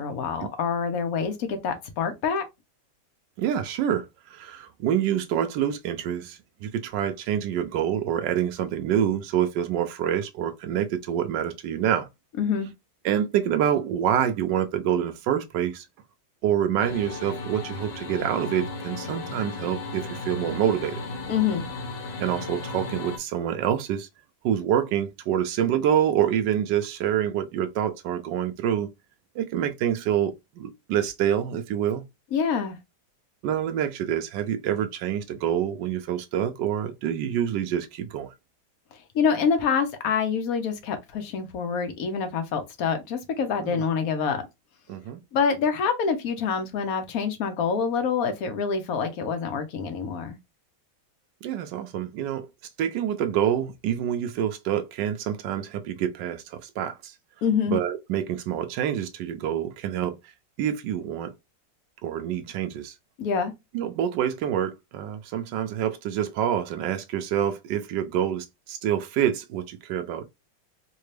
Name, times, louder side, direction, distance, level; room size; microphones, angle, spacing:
voice 1, 0.0-2.5 12.4-12.7 21.3-21.7 32.3-32.8 39.1-44.4 45.3-50.4 57.4-57.8 63.2-63.5, left 6 dB, 60° left, 1.0 m, -26 dB
voice 2, 3.4-4.0 4.3-12.1 13.0-15.9 16.4-21.0 22.2-24.1 24.4-28.9 29.4-32.0 33.4-38.3 43.6-43.8 44.9-45.2 51.4-52.5 52.8-57.1 57.7-60.2 60.6-61.3 62.0-62.9 63.7-70.2, right 10 dB, 75° right, 1.1 m, -26 dB
sound 1, 16.8-23.2, left 3 dB, 75° left, 1.8 m, -35 dB
4.1 x 2.2 x 3.2 m
omnidirectional pair, 2.2 m